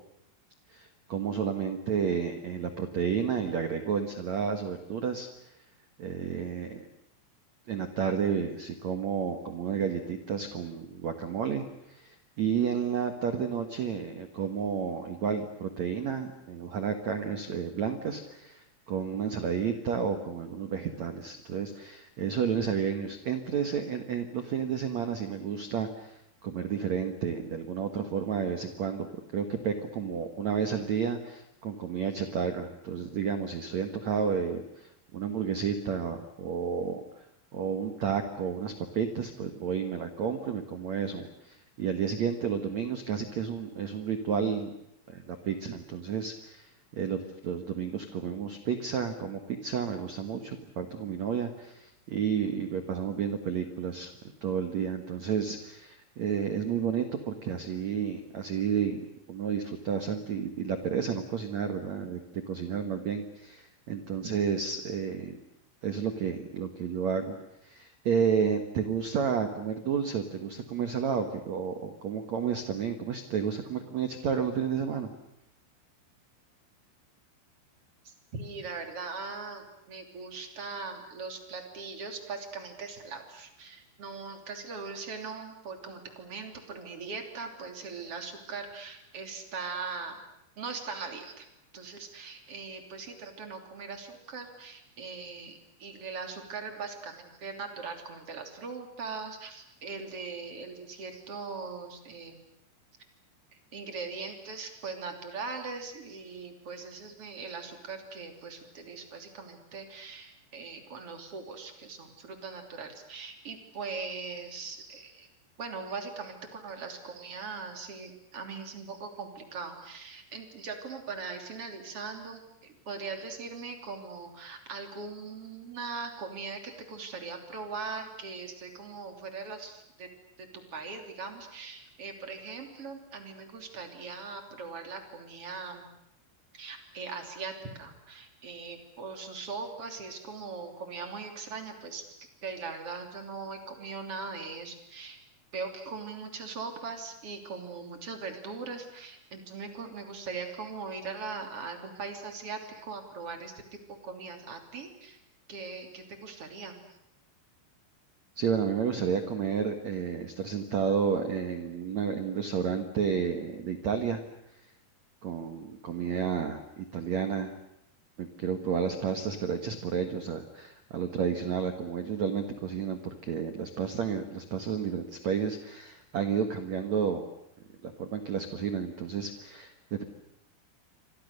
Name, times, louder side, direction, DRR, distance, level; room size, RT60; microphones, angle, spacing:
voice 1, 0.7-5.3 6.0-6.9 7.7-29.1 29.3-37.3 37.5-44.7 45.1-54.1 54.4-65.4 65.8-67.3 67.6-75.1 158.4-164.2 165.2-167.5 168.2-177.3 177.8-180.0, right 7 dB, 80° right, 7 dB, 1.5 m, -31 dB
voice 2, 78.0-90.3 90.6-91.5 91.7-102.4 103.7-115.3 115.6-130.1 130.4-135.9 136.5-145.2 145.5-153.6 154.0-155.2 155.5-156.8, right 4 dB, 35° right, 5 dB, 3.3 m, -40 dB
29.0 x 25.0 x 6.6 m, 0.80 s
omnidirectional pair, 5.6 m